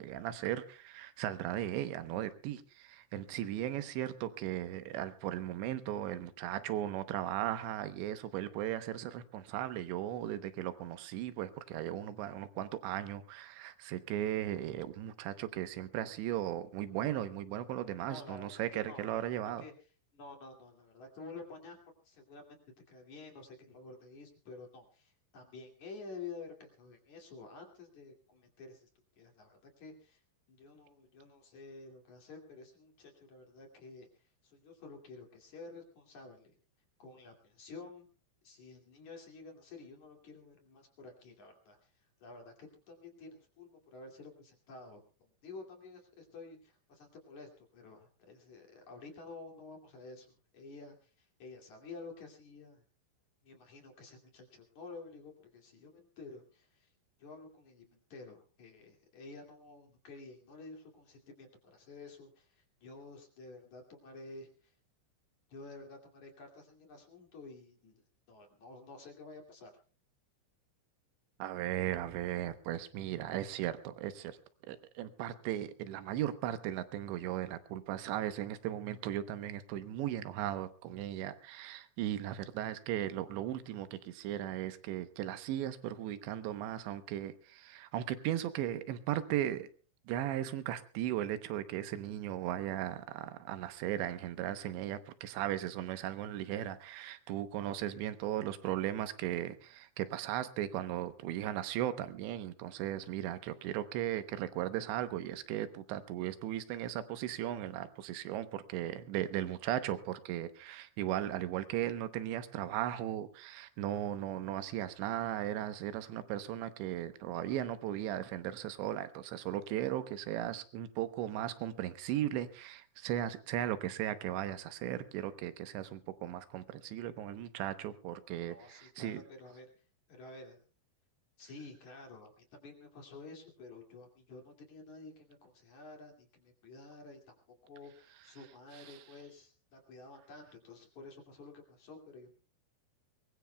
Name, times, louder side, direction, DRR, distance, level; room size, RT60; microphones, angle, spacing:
voice 1, 0.0-19.6 71.4-74.4 74.7-89.7 90.1-129.2 138.9-139.0, right 12 dB, 85° right, 11 dB, 3.2 m, -37 dB
voice 2, 18.1-19.7 20.1-21.8 22.0-22.6 22.9-28.9 29.2-30.2 30.5-36.6 37.0-38.1 38.4-41.9 42.2-52.8 53.4-56.9 57.2-64.7 65.5-68.0 68.3-69.7 128.5-129.7 130.1-130.6 131.4-137.2 137.5-142.3, left 3 dB, 50° left, 2 dB, 3.3 m, -51 dB
23.5 x 21.0 x 2.3 m, 0.36 s
omnidirectional pair, 5.1 m